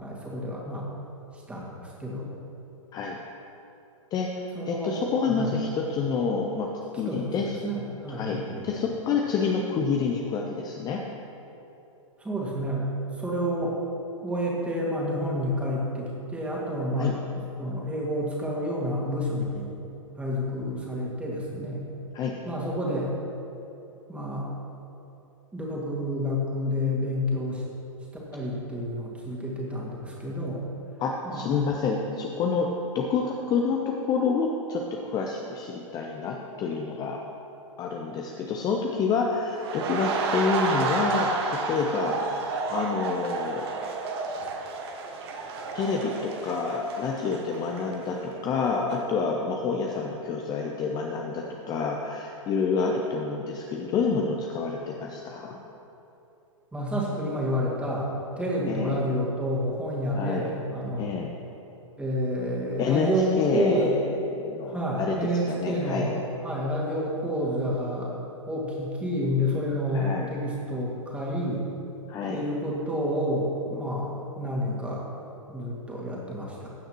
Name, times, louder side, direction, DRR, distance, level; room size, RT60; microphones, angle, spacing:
voice 1, 0.0-0.9 1.5-2.3 4.5-4.9 5.3-5.5 7.1-8.8 12.2-12.9 13.2-13.8 14.2-19.7 20.2-21.8 22.4-23.1 24.1-24.5 25.5-27.6 28.3-30.6 31.2-31.5 56.7-61.1 62.0-63.9 64.7-68.1 68.5-71.6 72.3-75.1 75.5-76.7, equal, 5° right, -4 dB, 2.1 m, -29 dB
voice 2, 4.7-7.5 8.1-11.0 17.0-17.2 22.1-22.3 31.0-32.7 32.9-37.2 37.8-43.7 45.7-55.6 58.7-59.0 60.1-60.4 61.0-61.3 62.8-63.1 63.4-64.1 64.4-66.1 69.9-70.3 72.1-72.5, left 5 dB, 25° left, 0 dB, 0.7 m, -28 dB
sound 1, 39.6-48.4 48.7-48.9, right 4 dB, 50° right, 1.3 m, -31 dB
15.5 x 9.0 x 3.1 m, 2.9 s
figure-of-eight pair, 110°, 17 cm